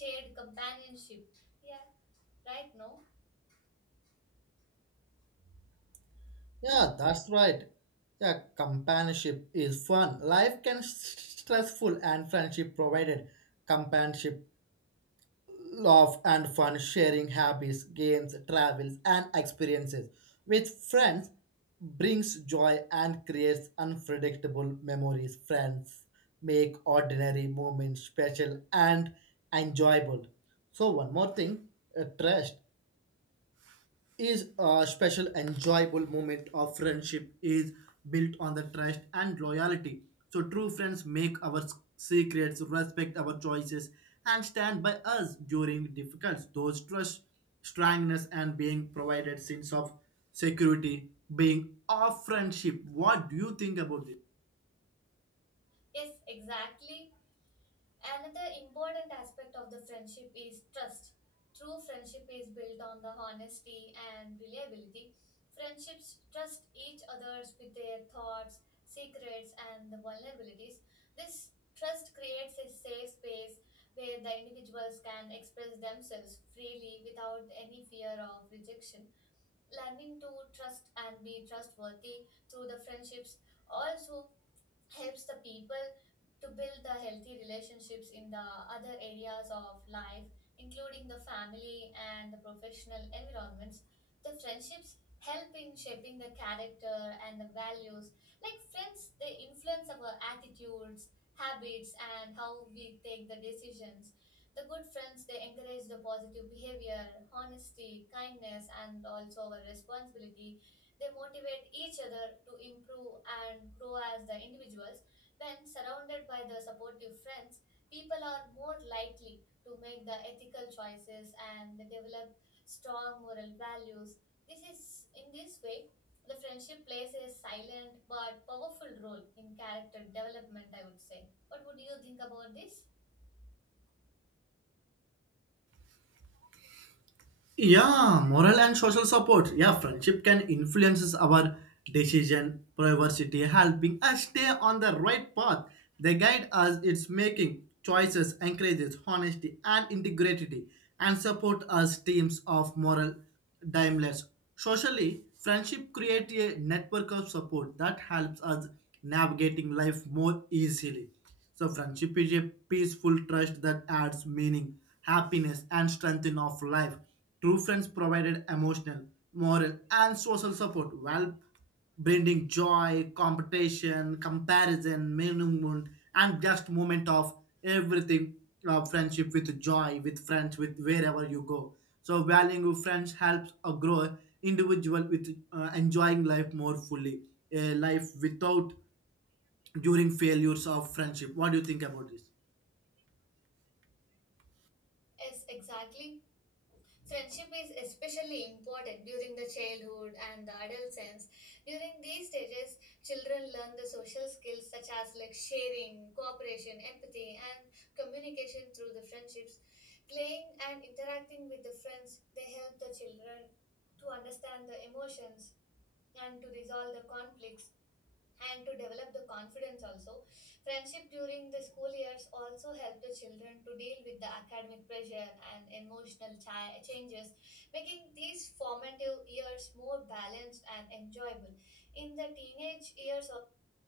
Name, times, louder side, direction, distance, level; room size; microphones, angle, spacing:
voice 1, 0.0-1.9 2.4-3.1 55.9-57.1 58.0-61.0 61.5-65.1 65.6-68.6 68.9-71.5 71.8-79.1 79.7-83.3 83.7-84.3 84.9-86.0 86.4-90.3 90.6-93.8 94.2-94.9 95.2-101.0 101.4-117.5 117.9-119.4 119.6-122.3 122.7-124.1 124.5-125.8 126.2-131.2 131.5-132.8 195.2-196.1 196.9-213.5 213.9-215.5 216.1-217.7 218.4-233.4, left 1 dB, 25° left, 2.1 m, -45 dB
voice 2, 6.6-7.7 8.2-13.2 13.7-14.4 15.5-20.1 20.5-21.3 21.8-25.8 26.4-29.1 29.5-30.3 30.8-31.6 31.9-32.5 34.2-37.7 38.0-40.0 40.3-41.7 42.0-43.9 44.3-47.2 47.8-49.9 50.4-51.0 51.3-54.1 136.8-136.9 137.6-145.7 146.0-147.6 147.8-150.6 151.0-153.2 153.6-154.2 154.6-155.2 155.4-158.7 159.0-161.1 161.6-164.7 165.0-167.0 167.4-169.1 169.3-171.3 172.0-175.8 176.1-177.3 177.6-178.3 178.6-181.7 182.1-184.2 184.4-187.2 187.5-188.7 189.7-192.1, right 4 dB, 75° right, 0.5 m, -29 dB
2.9 x 2.9 x 4.3 m
head